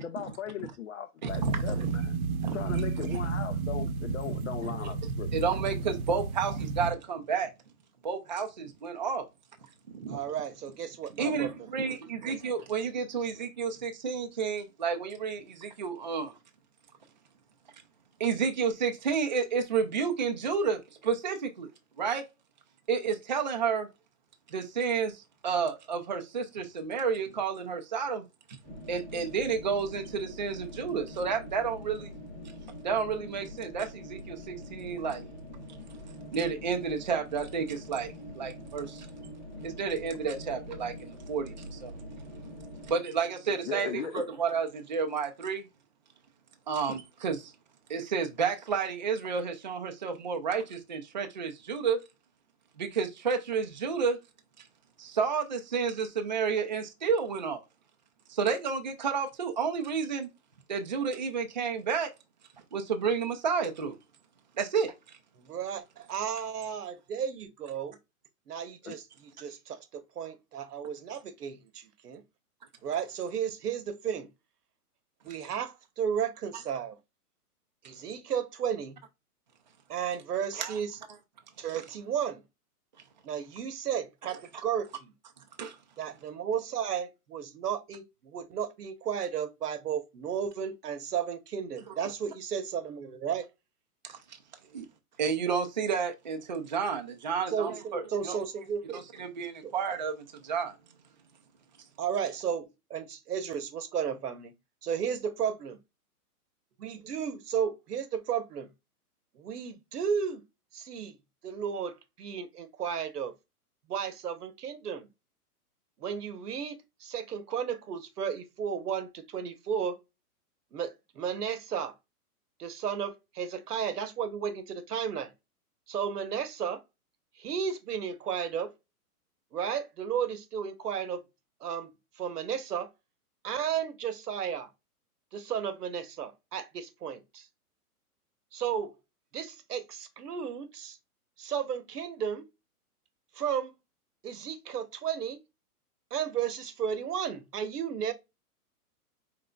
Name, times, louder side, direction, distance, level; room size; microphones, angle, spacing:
voice 1, 0.0-2.2 2.5-5.3 43.6-44.2 68.8-69.0, left 9 dB, 55° left, 0.5 m, -38 dB
voice 2, 1.2-1.8 2.4-2.6 4.6-4.8 5.3-7.5 8.0-9.2 9.9-10.2 11.2-16.3 18.2-21.7 22.0-22.2 22.9-23.9 24.5-28.2 28.9-32.1 32.8-35.2 36.3-39.1 39.6-45.7 46.7-47.5 47.9-52.0 52.8-54.2 55.0-57.6 58.3-60.3 60.7-62.1 62.7-64.0 64.6-64.9 80.5-80.8 85.6-85.8 94.1-94.2 94.7-94.9 95.2-98.4 98.9-100.7, right 6 dB, 35° right, 0.4 m, -31 dB
sound 1, 1.3-6.9, right 4 dB, 65° right, 0.8 m, -32 dB
voice 3, 10.1-11.7 12.2-12.4 43.7-43.9 65.4-68.0 68.5-72.2 72.8-74.3 75.2-77.0 77.8-79.0 79.9-81.0 81.6-82.4 83.2-85.1 86.0-93.5 97.5-99.0 99.6-99.7 102.0-104.5 104.8-105.8 106.8-108.7 109.3-110.4 110.7-111.2 111.4-113.3 113.9-115.1 116.0-120.0 120.7-121.9 122.6-125.3 125.9-126.8 127.4-128.7 129.5-131.2 131.6-131.9 132.2-132.9 133.4-134.7 135.3-137.5 138.5-138.9 139.3-141.0 141.4-142.4 143.3-143.7 144.2-145.4 146.1-148.1, right 8 dB, 85° right, 1.1 m, -33 dB
sound 2, 28.6-42.9, left 1 dB, 15° left, 0.9 m, -44 dB
5.1 x 3.2 x 2.3 m
hypercardioid pair, 170°, 45 cm